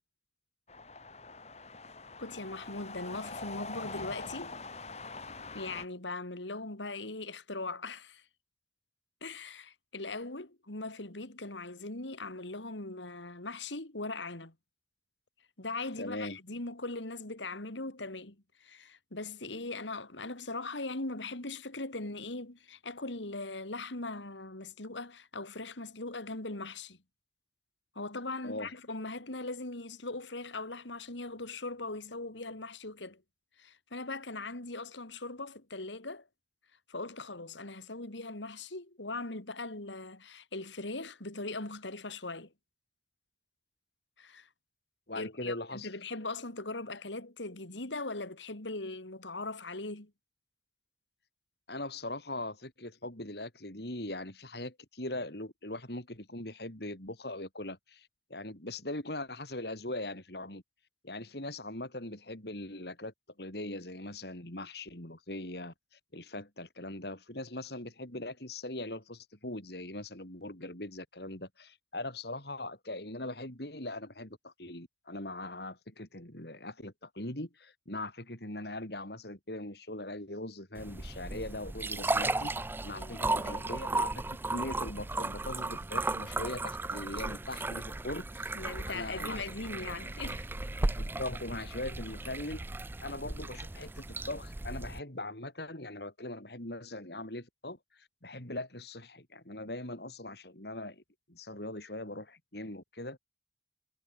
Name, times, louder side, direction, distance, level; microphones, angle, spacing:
sound 1, 0.7-5.8, left 3 dB, 35° left, 7.5 m, -44 dB
voice 1, 2.2-4.6 5.5-8.2 9.2-14.5 15.6-27.0 27.9-33.2 33.6-36.2 36.9-42.5 44.2-44.5 45.2-50.1 82.9-83.6 88.5-90.5, left 2 dB, 85° left, 3.0 m, -40 dB
voice 2, 16.0-16.4 28.4-28.7 45.1-45.9 51.7-60.6 61.0-82.5 82.8-84.2 84.5-88.5 88.9-89.5 90.0-90.1 90.9-92.6 93.0-101.0 101.3-103.2, left 1 dB, 60° left, 4.9 m, -41 dB
sound 2, 80.8-95.0, right 2 dB, 10° right, 0.3 m, -35 dB
head